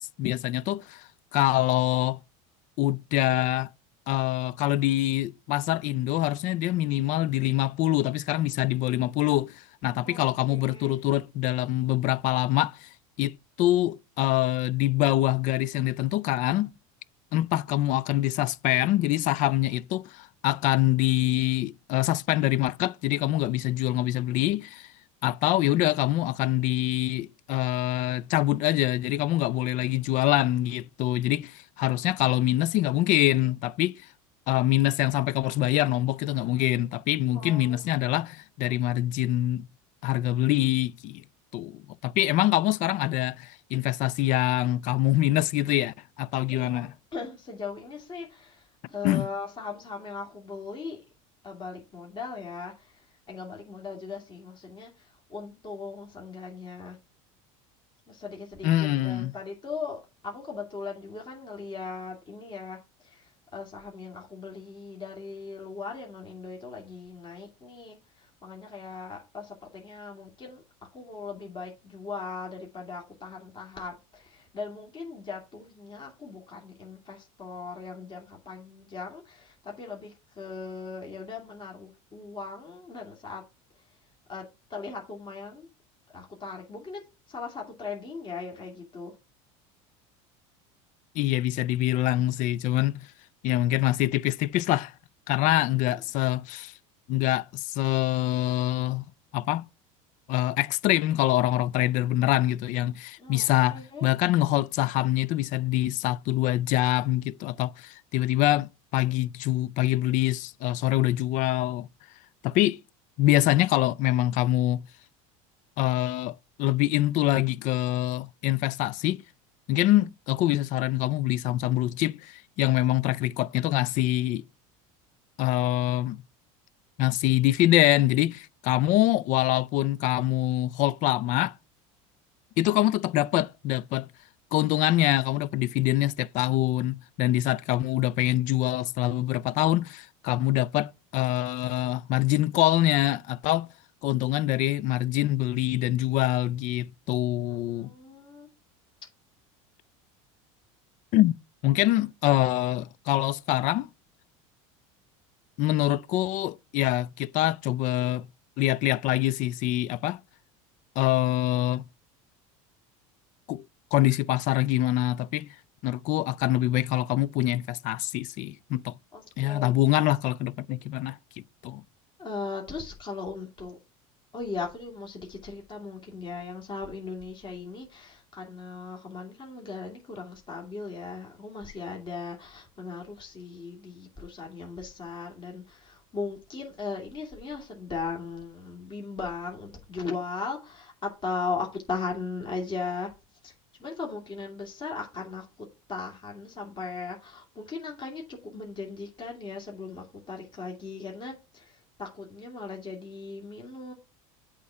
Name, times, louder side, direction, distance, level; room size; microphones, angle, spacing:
voice 1, 0.0-2.2 2.8-3.7 4.1-12.9 13.2-16.7 17.3-24.9 25.2-34.0 34.5-39.7 40.0-41.2 41.5-46.9 49.0-49.3 58.6-59.3 91.2-93.1 93.4-94.9 95.3-96.7 97.1-99.0 99.3-99.6 100.3-111.9 112.4-112.8 113.2-114.8 115.8-119.2 119.7-124.4 125.4-126.2 127.0-131.5 132.6-134.1 134.5-143.7 144.0-147.9 151.1-151.3 151.6-153.9 155.6-158.3 158.6-160.2 161.0-161.8 163.5-163.6 163.9-165.5 165.8-168.9 169.4-171.2 171.6-171.8, left 15 dB, 50° left, 0.4 m, -25 dB
voice 2, 10.0-11.0 37.3-37.9 46.5-51.0 51.4-57.0 58.1-83.4 84.3-85.7 86.1-87.0 87.3-89.1 95.4-96.0 103.2-104.1 147.4-148.5 169.1-169.8 172.2-173.8 174.3-193.1 193.4-193.5 193.8-203.9, left 4 dB, 30° left, 2.6 m, -38 dB
8.3 x 3.8 x 5.7 m
supercardioid pair, 115°, 17 cm